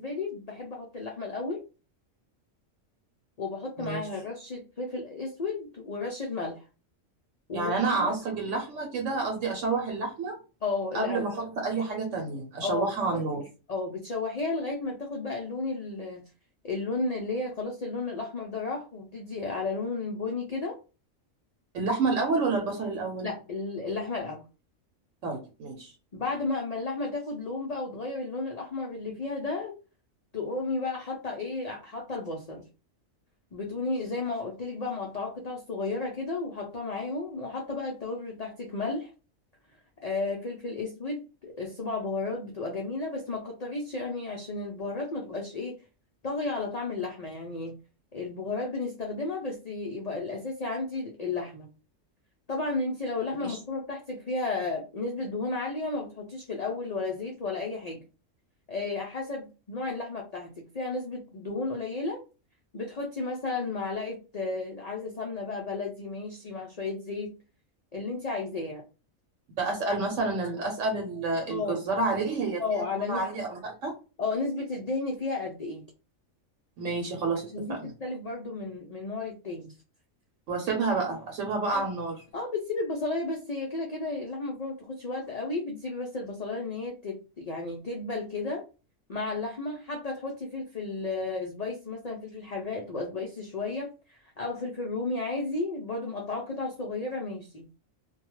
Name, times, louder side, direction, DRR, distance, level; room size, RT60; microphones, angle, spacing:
voice 1, 0.0-1.6 3.4-6.6 7.5-8.1 10.6-11.3 12.6-13.2 13.7-16.2 16.6-20.8 23.2-24.4 26.1-29.7 30.3-32.6 33.5-39.1 40.0-45.8 46.2-47.8 48.1-51.7 52.5-58.0 58.7-62.2 62.7-67.3 67.9-68.8 71.5-71.8 72.6-73.3 74.2-75.8 77.5-79.7 81.7-81.8 82.3-88.6 89.1-97.7, left 3 dB, 85° left, 0 dB, 0.3 m, -33 dB
voice 2, 7.5-10.4 10.9-13.4 21.7-23.3 25.2-25.9 53.4-53.6 69.6-73.9 76.8-77.9 80.5-82.2, right 3 dB, 70° right, 2 dB, 1.0 m, -29 dB
2.2 x 2.2 x 3.0 m, 0.32 s
omnidirectional pair, 1.4 m